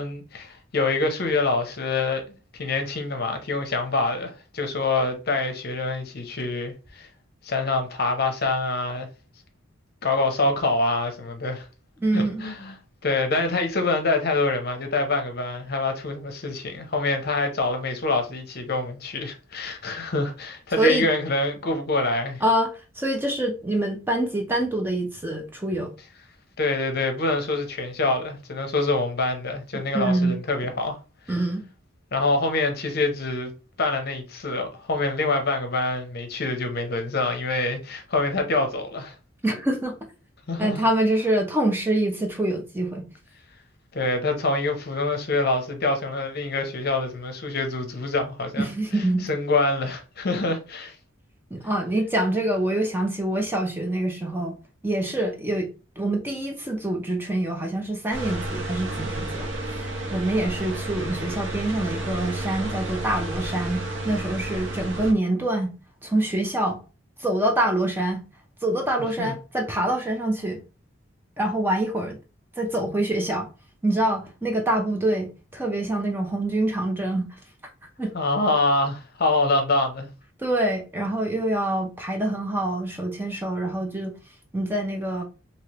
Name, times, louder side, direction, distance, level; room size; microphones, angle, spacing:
voice 1, 0.0-7.1 7.4-9.1 10.0-11.7 12.1-12.8 13.0-22.4 26.6-31.0 32.1-33.5 33.8-39.2 40.5-40.9 43.9-48.7 48.9-51.0 69.2-69.3 78.1-80.1, left 2 dB, 50° left, 0.7 m, -25 dB
voice 2, 12.0-12.4 20.8-21.1 22.4-25.9 29.9-30.4 31.3-31.6 39.4-39.9 40.6-43.1 48.6-49.3 51.5-54.6 54.8-55.7 56.0-59.5 60.1-65.7 66.0-66.8 67.2-68.2 68.6-70.6 71.4-72.2 72.6-73.5 73.8-77.4 78.0-78.1 80.4-84.2 84.5-85.2, right 1 dB, 10° right, 0.5 m, -25 dB
sound 1, 58.1-65.1, right 1 dB, 60° right, 0.7 m, -31 dB
3.2 x 2.8 x 2.9 m
head